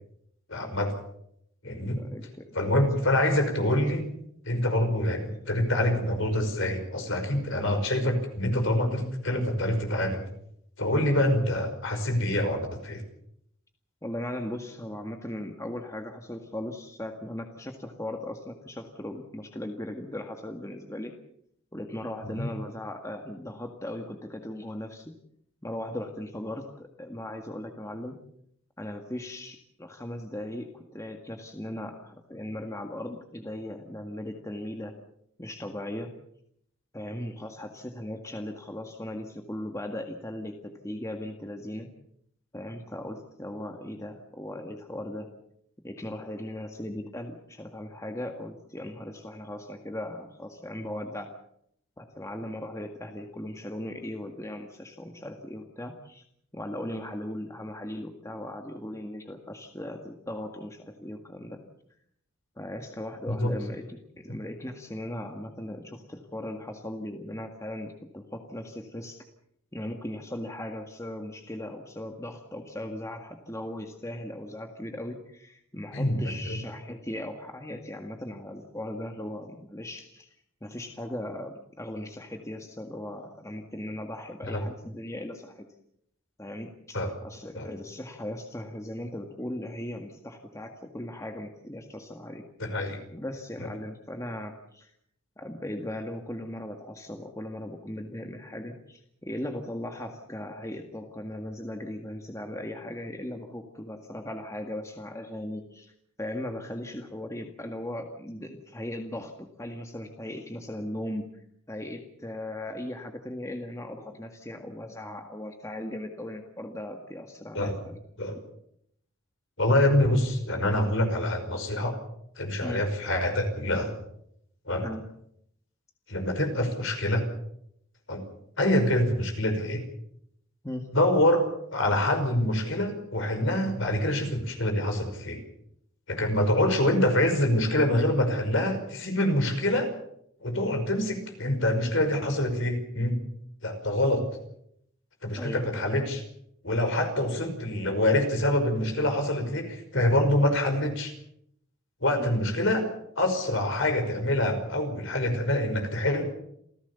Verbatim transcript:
عامة يعني. فالمهم فانا عايزك تقول لي انت برضه يعني ابتديت تعالج الموضوع ده ازاي؟ اصل اكيد انا شايفك ان انت طالما انت بتتكلم فانت عرفت تتعالج، فقول لي بقى انت حسيت بايه او عملت ايه؟ والله يا معلم، بص، هو عامة أول حاجة حصلت خالص ساعة ما أنا اكتشفت الحوار ده، أصلا اكتشفت له مشكلة كبيرة جدا حصلت بالنسبة لي. ولقيت مرة واحدة إن أنا مم. بزعق، يعني اتضغطت أوي، كنت كاتم جوه نفسي. مرة واحدة رحت انفجرت. ما عايز أقول لك يا معلم، أنا مفيش خمس دقايق كنت لقيت نفسي إن أنا حرفيا مرمي على الأرض، إيديا نملت تنميلة مش طبيعية. فاهم؟ وخلاص حسيت إن هي اتشلت خلاص، وأنا جسمي كله بدأ يتلج تتليجة بنت لذينة. فاهم؟ فقلت هو إيه ده، هو إيه الحوار ده؟ لقيت مرة واحدة إن أنا نفسي بيتقل، مش عارف أعمل حاجة. قلت يا نهار أسود، إحنا خلاص، أنا كده خلاص، فاهم؟ بودع. رحت يا معلم مرة واحدة لقيت أهلي كلهم شالوني إيه، ودوني على المستشفى ومش عارف إيه وبتاع، وعلقوا لي محلول محاليل وبتاع، وقعدوا يقولوا لي إن أنت ما ينفعش تتضغط ومش عارف إيه والكلام ده. فعشت واحدة واحدة لما بالظبط. لقيت لما لقيت نفسي إن أنا عامة شفت الحوار اللي حصل لي، وإن أنا فعلا كنت بحط نفسي في ريسك إن أنا ممكن يحصل لي حاجة بسبب مشكلة أو بسبب ضغط أو بسبب زعل، حتى لو هو يستاهل أو زعل كبير قوي. ما أحطش صحتي أو حياتي عامة على الحوار ده، اللي هو معلش، مفيش حاجة أغلى من صحتي. يس، اللي هو أنا ممكن إن أنا أضحي بأي حاجة في الدنيا إلا صحتي. فاهم؟ ف- أصل الصحة يا اسطى زي ما أنت بتقول هي المفتاح بتاعك في كل حاجة، ما تخليهاش تأثر عليك. ده حقيقي. بس يا معلم، فأنا بقيت بقى اللي هو كل مرة بتعصب أو كل مرة بكون متضايق من حاجة، يا إلا بطلعها في كهيئة طاقة، إن أنا بنزل أجري، بنزل أعمل أي حاجة، يا إلا بفك بتفرج على حاجة، بسمع أغاني. فاهم؟ ما بخليش الحوار يبقى اللي هو د- في هيئة ضغط، بخلي مثلا في هيئة مثلا نوم، في هيئة آه، أي حاجة تانية، إلا إن أنا أضغط نفسي أو أزعق أو أنفعل جامد أوي، إن الحوار ده بيأثر عليا. ده فاهم؟ ده والله يا ابني بص، يعني انا هقول لك على نصيحه تمشي عليها مم. في حياتك كلها. تمام؟ مم. لما تبقى في مشكله، تمام؟ ايا كانت المشكله دي ايه، مم. دور على حل المشكله وحلها، بعد كده شوف المشكله دي حصلت فين. لكن ما تقعدش وانت في عز المشكله من غير ما تحلها، تسيب المشكله وتقعد تمسك انت المشكله دي حصلت ليه؟ مم. لا، ده غلط. انت مشكلتك ما أيوه. اتحلتش. ولو حتى وصلت ل- وعرفت سبب المشكله حصلت ليه، فهي برضه ما اتحلتش. وقت مم. المشكله اسرع حاجه تعملها، اول حاجه تعملها انك تحل.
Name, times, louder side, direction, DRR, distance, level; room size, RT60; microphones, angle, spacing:
voice 1, 0.5-0.9 1.6-2.0 2.5-4.0 4.5-10.2 10.8-13.0 22.2-22.5 63.3-63.5 75.9-76.6 84.4-84.6 86.9-87.1 87.5-87.7 92.6-93.0 117.5-117.7 118.2-118.3 119.6-121.9 122.4-123.9 124.7-124.9 126.1-127.2 128.1-128.2 128.6-129.8 130.9-131.4 131.7-135.4 136.1-139.9 140.4-143.2 143.6-144.2 145.2-146.2 146.6-151.1 152.0-152.8 153.2-156.2, left 1 dB, 60° left, 6 dB, 5.6 m, -25 dB
voice 2, 1.8-2.8 14.0-21.1 21.7-25.1 25.6-28.2 28.8-34.9 35.4-36.1 36.9-41.9 42.5-45.3 45.8-51.3 52.0-56.2 56.5-61.6 62.6-69.3 69.7-80.3 80.6-85.7 86.4-92.4 93.1-94.9 95.4-105.9 106.2-111.3 111.7-118.0 122.6-122.9 124.8-125.1 130.6-130.9 145.4-145.9 152.2-152.4, left 1 dB, 15° left, 4 dB, 1.8 m, -38 dB
28.0 x 16.0 x 7.0 m, 0.71 s
head